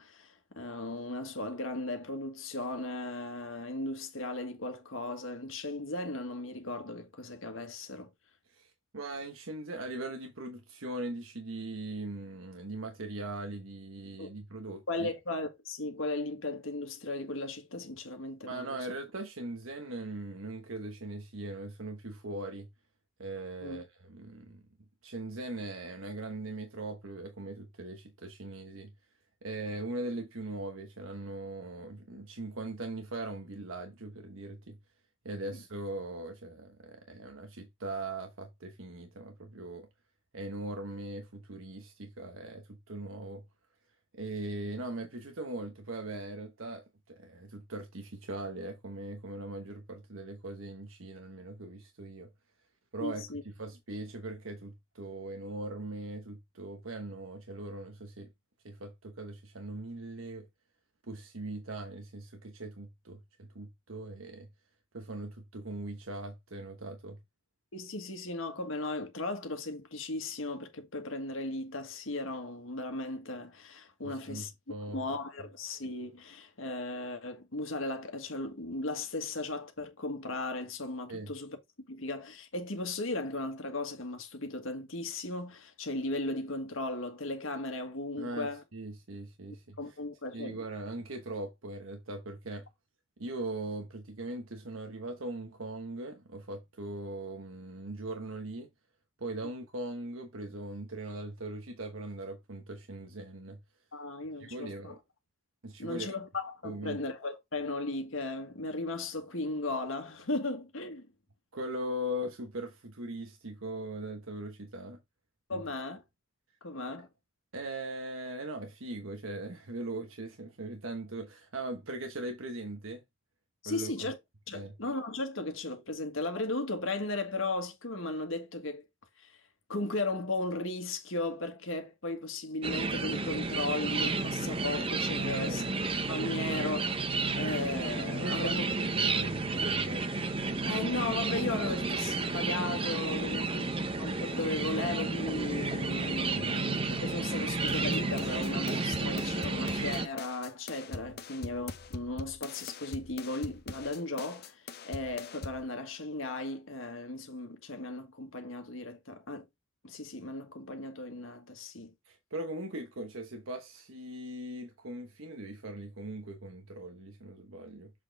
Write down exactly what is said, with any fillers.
eh, una sua grande produzione industriale di qualcosa. In Shenzhen non mi ricordo che cosa che avessero. Ma in Shenzhen a livello di produzione, dici di, mh, di materiali, di, di Qual prodotti? è, qual- sì, qual è l'impianto industriale di quella città? Sinceramente Ma non no, lo in so. realtà Shenzhen non, non credo ce ne siano, sono più fuori. Mm. Eh, mh, Shenzhen è una grande metropoli, è come tutte le città cinesi. È una delle più nuove, ce l'hanno cinquanta anni fa era un villaggio per dirti, e adesso cioè, è una città fatta e finita, ma proprio è enorme, futuristica, è tutto nuovo. E no, mi è piaciuto molto. Poi, vabbè, in realtà cioè, è tutto artificiale, è come, come la maggior parte delle cose in Cina, almeno che ho visto io. Però Sì, ecco, ti sì. fa specie perché è tutto enorme, tutto... Poi hanno, cioè loro, non so se ci hai fatto caso, cioè, hanno mille possibilità, nel senso che c'è tutto, c'è tutto e poi fanno tutto con WeChat, hai notato? Sì, sì, sì, sì, no, come no, tra l'altro semplicissimo perché poi prendere lì i tassi era un- veramente una Costano festina, poco. muoversi, eh, usare la, cioè, la stessa chat per comprare, insomma, tutto Eh, super semplificato. E ti posso dire anche un'altra cosa che mi ha stupito tantissimo, cioè il livello di controllo, telecamere Ah, ovunque, sì, sì, sì, sì. comunque, Sì, cioè, guarda, anche troppo in realtà, perché io praticamente sono arrivato a Hong Kong, ho fatto mm, un giorno lì, poi da Hong Kong ho preso un treno ad alta velocità per andare appunto a Shenzhen. ah, io non Ci ce l'ho voleva, fatta. ci Non ce voleva l'ho fatta a tipo prendere quel treno lì che mi è rimasto qui in gola. quello super futuristico ad alta velocità. Com'è? Com'è? Eh, no, è figo, cioè, è veloce, sempre tanto... Ah, ma perché ce l'hai presente? Sì, Quello... sì, certo, cioè, eh. no, no, certo che ce l'ho presente. L'avrei dovuto prendere, però, siccome mi hanno detto che comunque era un po' un rischio, perché poi possibilmente con i controlli, il passaporto, cioè deve essere straniero, eh, avremmo potuto... Eh no, vabbè, io avevo il taxi pagato, anche dove volevo, quindi poi sono stata ospitata lì per una mostra, che c'era una fiera, eccetera, e quindi avevo uno spazio espositivo lì ad Hangzhou e poi per andare a Shanghai eh, mi, son- cioè, mi hanno accompagnato diretta, ah, sì sì, mi hanno accompagnato in eh, taxi. Però comunque, il co- cioè, se passi il confine devi farli comunque i controlli, se non sbaglio.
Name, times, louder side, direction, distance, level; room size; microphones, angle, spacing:
voice 1, 0.0-8.1 14.2-14.3 14.9-18.8 23.6-23.8 35.4-35.6 53.0-53.4 67.7-74.5 74.9-81.6 81.9-88.6 89.8-90.6 103.9-105.0 105.8-111.1 115.5-116.0 116.6-117.1 123.6-124.2 124.5-128.8 129.2-129.4 129.7-137.1 137.3-138.7 140.7-143.7 144.0-159.4 159.8-161.9, left 2 dB, 85° left, 1.6 m, -36 dB
voice 2, 8.5-15.1 18.5-22.7 23.2-24.6 25.0-28.9 29.4-34.8 35.2-39.9 40.3-43.4 44.1-52.3 52.9-53.2 53.6-58.3 58.6-60.5 61.1-64.5 64.9-67.2 74.0-75.0 81.1-81.3 88.2-89.9 90.3-92.7 93.2-98.7 99.2-103.6 104.4-105.0 105.6-106.1 106.6-107.0 111.5-115.0 115.5-115.6 117.5-123.0 123.6-124.1 124.5-124.7 135.2-135.7 138.1-140.1 143.2-143.5 146.3-146.5 151.1-151.2 162.0-167.9, right 2 dB, 90° right, 1.2 m, -40 dB
sound 1, 132.6-150.1, right 3 dB, 25° right, 0.7 m, -32 dB
sound 2, 147.7-155.7, left 4 dB, 50° left, 0.7 m, -44 dB
7.4 x 4.2 x 3.4 m
head